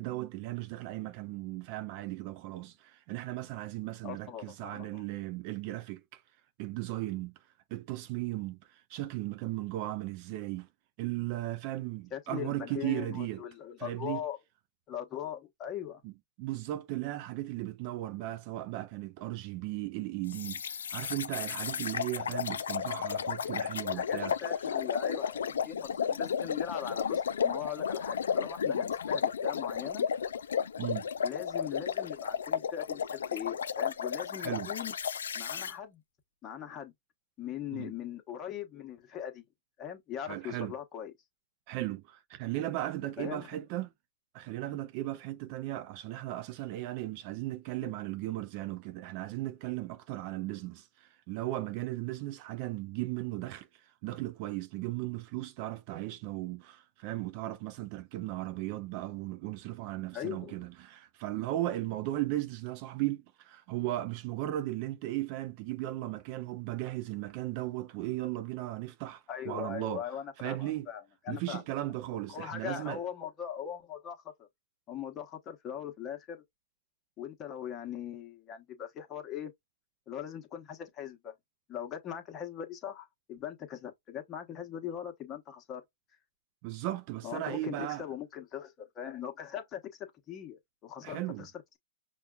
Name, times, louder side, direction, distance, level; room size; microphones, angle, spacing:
voice 1, 0.0-6.2 6.6-7.3 7.7-10.7 11.0-13.4 13.8-14.2 16.0-16.1 16.4-24.5 30.8-31.1 34.4-34.7 37.7-37.9 40.3-40.7 41.7-43.9 44.3-70.0 70.4-70.9 71.3-73.0 86.6-88.0 91.0-91.5, right 16 dB, 40° right, 0.4 m, -36 dB
voice 2, 4.0-5.0 12.1-14.4 14.9-16.0 23.9-30.1 31.2-34.9 35.3-36.0 36.4-36.9 37.4-39.4 39.8-41.1 43.2-43.5 47.8-47.9 60.1-60.6 69.3-71.6 72.3-74.5 74.9-76.4 77.2-79.5 80.1-81.3 81.7-85.8 87.2-91.5, left 9 dB, 25° left, 1.0 m, -40 dB
sound 1, 20.3-35.7, left 7 dB, 70° left, 0.4 m, -33 dB
5.5 x 2.3 x 2.3 m
hypercardioid pair, 125°, 0 cm